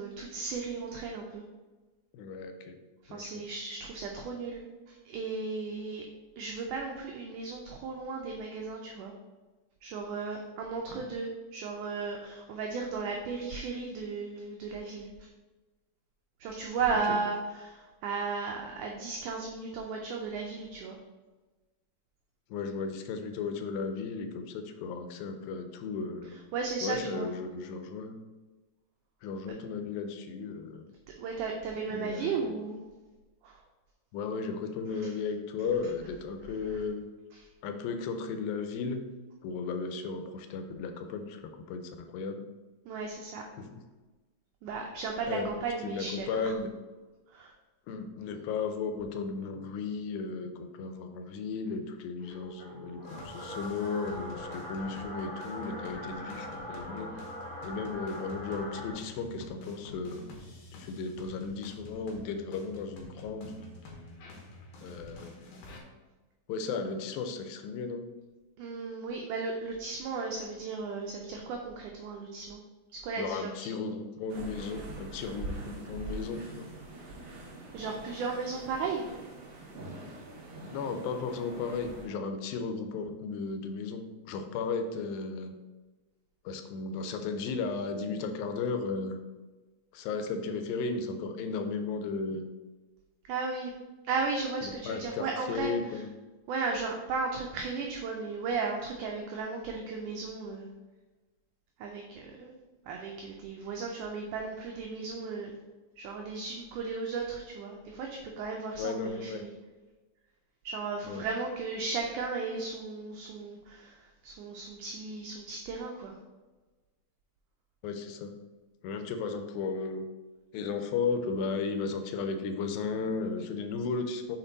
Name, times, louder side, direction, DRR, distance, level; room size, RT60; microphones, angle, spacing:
voice 1, 0.0-1.4 3.0-6.0 6.4-9.1 9.8-15.3 16.4-21.0 26.5-27.3 31.2-32.8 33.4-33.6 34.9-35.1 36.7-36.8 42.9-43.4 44.6-46.5 47.3-47.5 54.9-55.0 68.6-72.6 72.9-73.7 77.7-79.1 93.3-93.7 94.1-96.0 96.5-100.7 101.8-102.6 102.9-105.6 106.0-109.5 110.6-116.2, right 4 dB, 80° right, 1 dB, 1.8 m, -35 dB
voice 2, 2.1-2.8 3.1-3.4 10.9-11.1 16.9-17.2 22.5-26.4 26.8-28.2 29.2-30.9 31.9-32.6 34.1-37.0 37.6-39.0 39.4-42.4 43.6-43.8 45.3-45.5 45.8-46.7 47.9-57.2 57.6-60.3 60.7-63.7 64.8-65.4 66.5-68.1 73.2-76.7 80.6-85.5 86.5-89.2 89.9-92.5 94.6-96.1 108.8-109.5 111.1-111.3 117.8-118.4 118.8-120.1 120.5-124.4, left 4 dB, 85° left, 7 dB, 2.4 m, -35 dB
sound 1, 52.2-58.9, left 1 dB, 35° left, 0.6 m, -42 dB
sound 2, 53.0-65.8, left 2 dB, 70° left, 2.5 m, -48 dB
sound 3, 74.3-82.1, right 2 dB, 55° right, 1.4 m, -44 dB
6.0 x 4.3 x 3.9 m, 1.2 s
omnidirectional pair, 4.1 m